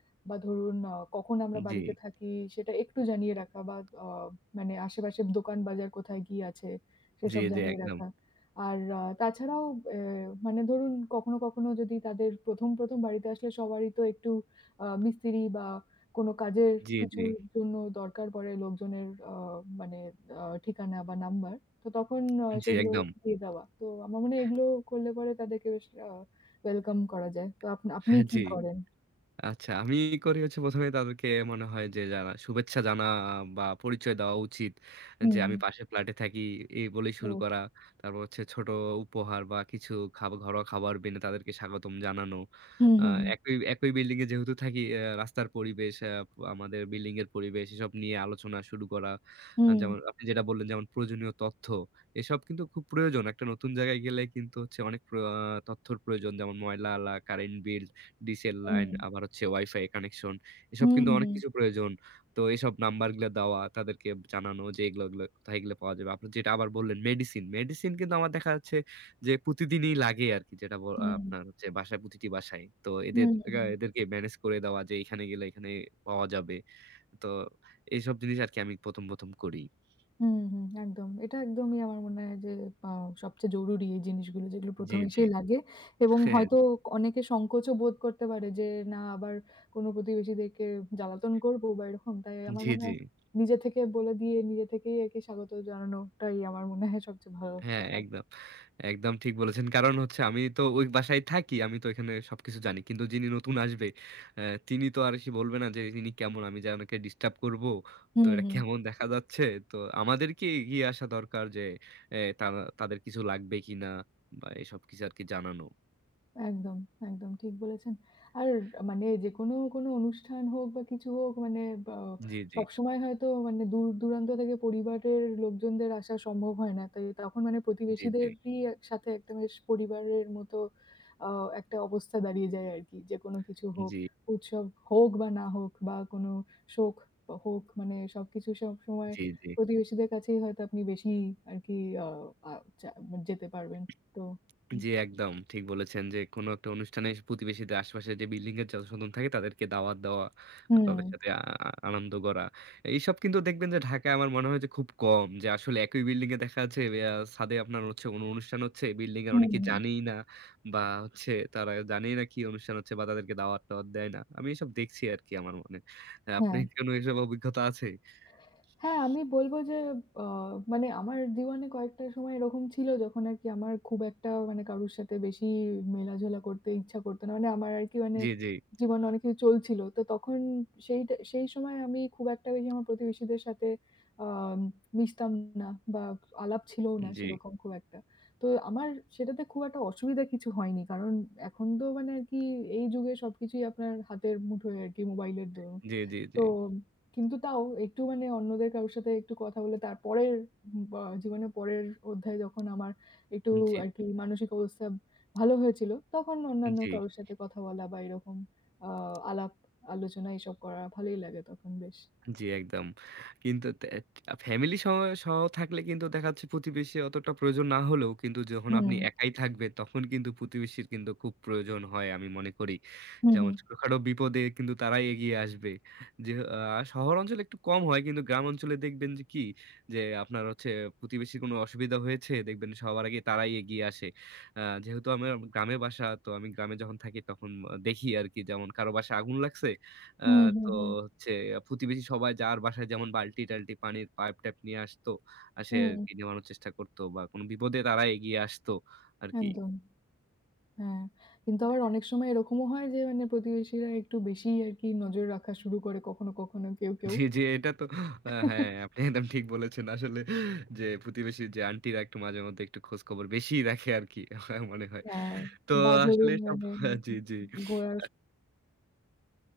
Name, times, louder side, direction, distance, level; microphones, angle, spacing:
voice 1, 0.3-6.8 7.2-8.1 8.6-14.4 14.8-15.8 16.1-16.8 17.2-21.6 21.8-26.3 26.6-28.8 35.2-35.6 37.2-37.4 42.8-43.3 49.6-50.0 58.7-59.0 60.8-61.4 71.0-71.3 73.1-73.7 80.2-92.9 93.3-97.6 97.9-98.0 108.2-108.6 116.4-130.7 131.0-133.9 134.3-139.2 139.6-143.9 144.1-144.4 144.7-144.8 150.7-151.1 159.3-159.8 166.4-166.7 168.4-168.5 168.8-178.3 178.8-183.8 184.2-188.0 188.4-195.8 196.4-196.8 197.2-205.0 205.3-208.5 208.8-209.5 209.8-212.0 218.7-219.1 223.2-223.6 240.3-241.0 245.7-246.1 249.3-249.8 250.8-257.2 258.4-258.7 265.0-267.2 267.5-268.1, left 1 dB, 20° left, 1.9 m, -31 dB
voice 2, 1.5-1.9 7.2-8.0 16.9-17.3 22.5-23.1 28.1-28.5 29.4-51.9 52.1-79.7 84.8-85.3 86.3-86.5 92.5-93.1 97.6-114.0 114.3-115.7 122.2-122.6 128.0-128.3 133.8-134.1 139.1-139.6 144.7-151.0 151.2-168.2 178.1-178.6 187.0-187.3 195.8-196.3 203.5-203.8 206.7-207.0 212.2-214.0 214.3-223.5 223.8-249.5 257.1-268.1, right 5 dB, 45° right, 0.6 m, -33 dB
head